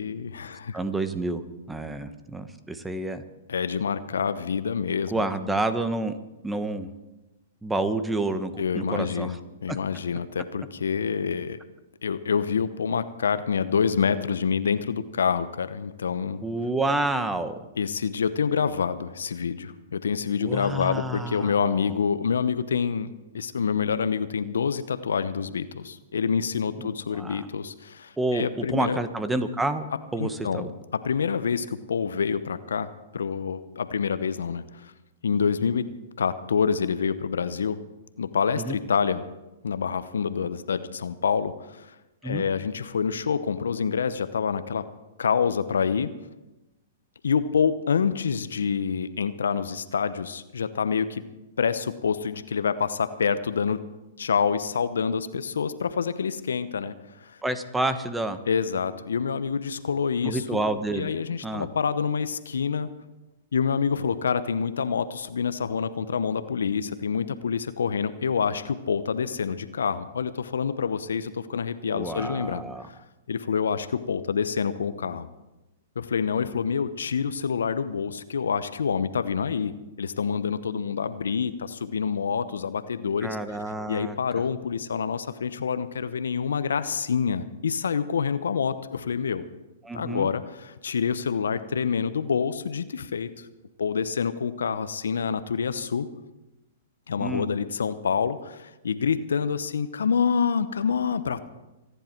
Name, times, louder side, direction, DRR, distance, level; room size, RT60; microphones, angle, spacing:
voice 1, 0.0-0.8 3.5-5.1 5.4-5.6 8.6-11.6 12.0-16.4 17.8-29.0 30.2-30.7 31.0-34.9 35.2-35.9 36.2-37.8 38.2-39.2 39.6-41.9 42.2-44.8 45.2-46.1 47.2-51.2 51.6-53.8 54.2-57.4 58.5-60.6 60.9-62.9 63.5-72.6 73.3-75.3 76.0-79.7 80.0-83.4 83.9-89.4 89.9-93.5 93.8-96.1 97.1-101.4, left 6 dB, 80° left, 12 dB, 0.9 m, -27 dB
voice 2, 0.7-1.4 1.7-3.2 5.1-6.2 6.4-6.9 7.6-9.4 9.7-9.8 16.4-17.6 20.4-22.0 26.8-27.5 28.2-30.7 38.6-38.8 42.2-42.4 57.4-58.4 60.2-61.1 61.4-61.7 71.9-72.9 83.2-84.2 89.8-90.3 97.2-97.5, right 2 dB, 10° right, 10 dB, 1.2 m, -29 dB
25.0 x 10.5 x 4.6 m, 1.0 s
hypercardioid pair, 115°, 0 cm